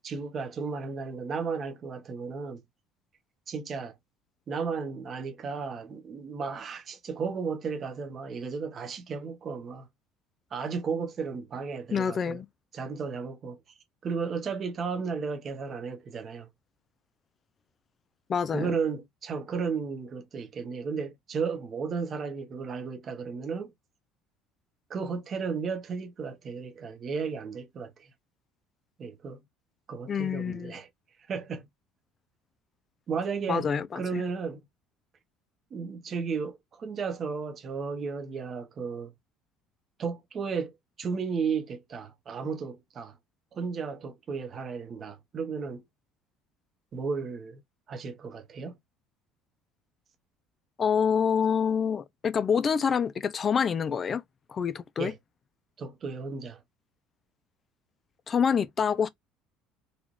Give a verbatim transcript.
지구가 종말한다는 거 나만 알 것 같은 거는 진짜 나만 아니까 막 진짜 고급 호텔 가서 막 이거저거 다 시켜 먹고 막 아주 고급스러운 방에 들어가서 맞아요. 잠도 자고 그리고 어차피 다음날 내가 계산 안 해도 되잖아요. 맞아요. 그거는 참 그런 것도 있겠네요. 근데 저 모든 사람이 그걸 알고 있다 그러면은 그 호텔은 몇 터질 것 같아요. 그러니까 예약이 안 될 것 같아요. 네, 그, 그 호텔도 음. 문제. 만약에 맞아요, 맞아요. 그러면은 저기 혼자서 저기 어디야 그 독도의 주민이 됐다. 아무도 없다. 혼자 독도에 살아야 된다. 그러면은 뭘 하실 것 같아요? 어, 그러니까 모든 사람, 그러니까 저만 있는 거예요? 거기 독도에? 예, 독도에 혼자. 저만 있다고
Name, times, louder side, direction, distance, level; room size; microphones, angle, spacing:
voice 1, 0.0-2.6 3.5-3.9 4.5-9.9 10.5-12.4 12.7-13.6 14.0-16.5 18.5-23.7 24.9-28.1 29.0-29.4 29.9-30.9 31.3-31.7 33.1-33.7 34.0-34.6 35.7-39.1 40.0-43.1 43.5-45.8 46.9-47.6 47.9-48.8 55.0-55.1 55.8-56.6, right 5 dB, 35° right, 1.0 m, -34 dB
voice 2, 11.9-12.5 18.3-18.7 30.1-30.8 33.5-34.2 50.8-54.2 54.5-55.1 58.3-59.1, left 7 dB, 30° left, 0.4 m, -27 dB
4.1 x 2.4 x 3.1 m
cardioid pair, 125°, 0 cm